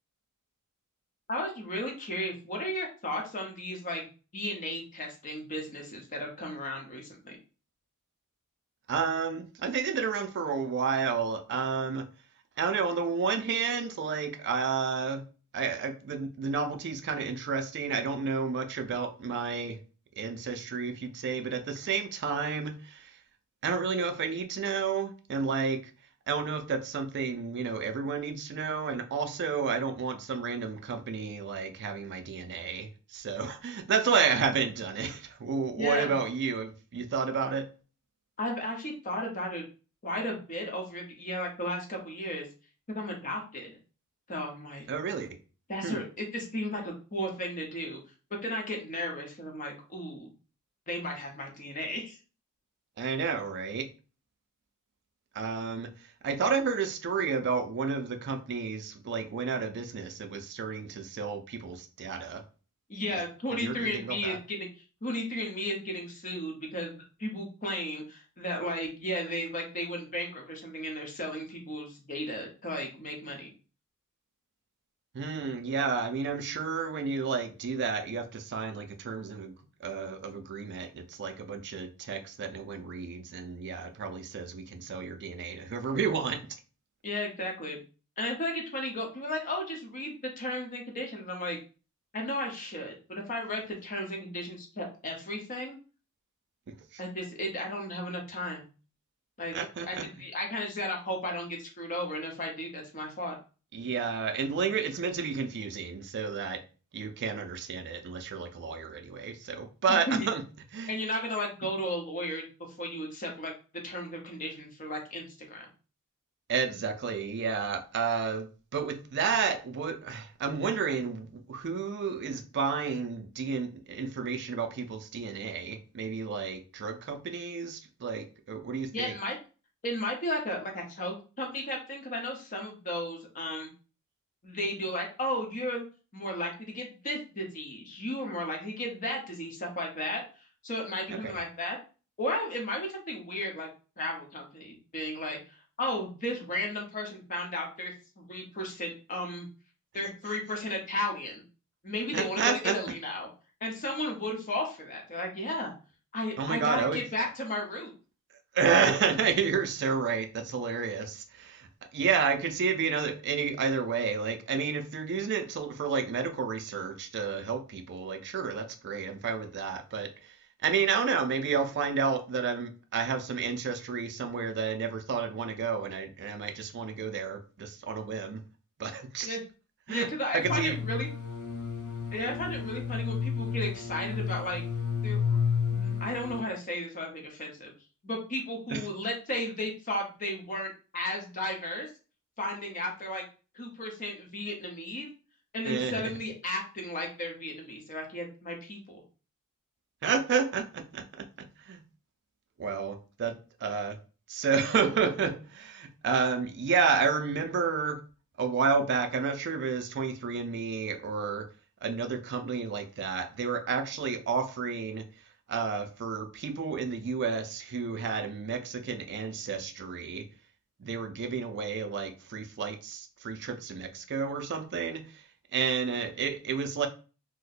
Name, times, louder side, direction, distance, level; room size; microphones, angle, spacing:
voice 1, 1.3-4.1 4.3-7.3 35.8-36.1 38.4-39.6 40.0-42.5 42.9-43.7 44.3-44.9 45.7-48.0 48.4-50.3 50.9-52.2 62.9-64.7 65.0-73.5 87.0-87.8 88.2-91.6 92.1-95.8 97.0-98.7 99.4-103.4 109.9-110.3 110.9-112.5 112.8-113.5 113.8-115.7 128.9-129.4 129.8-133.7 134.4-135.8 136.1-140.2 140.6-141.8 142.2-143.7 144.0-145.4 145.8-149.5 149.9-151.4 151.8-153.3 153.6-155.7 156.1-157.9 179.2-179.4 179.9-181.1 182.1-184.6 185.0-185.4 185.7-187.7 188.0-191.9 192.4-193.2 193.5-195.1 195.5-199.0, left 1 dB, 35° left, 0.8 m, -34 dB
voice 2, 8.9-12.0 12.6-15.2 15.5-19.8 20.2-23.1 23.6-25.8 26.3-37.7 44.9-45.3 45.8-46.0 53.0-53.9 55.3-55.9 56.2-62.4 63.1-63.2 63.5-64.4 75.1-79.5 79.8-86.5 96.7-97.0 99.5-100.1 103.7-106.6 106.9-110.4 110.7-110.9 116.5-118.5 118.7-129.1 141.1-141.3 150.3-150.4 152.1-152.8 156.4-157.0 158.5-161.7 161.9-170.4 170.6-178.4 178.8-179.4 179.9-180.1 180.3-180.8 188.7-188.8 195.7-196.1 200.0-201.8 202.6-204.0 204.3-208.0 208.4-211.5 211.8-215.1 215.5-220.3 220.8-225.2 225.5-226.9, right 6 dB, 50° right, 0.4 m, -31 dB
sound 1, 180.4-186.4, left 6 dB, 75° left, 0.7 m, -31 dB
2.7 x 2.1 x 4.0 m
head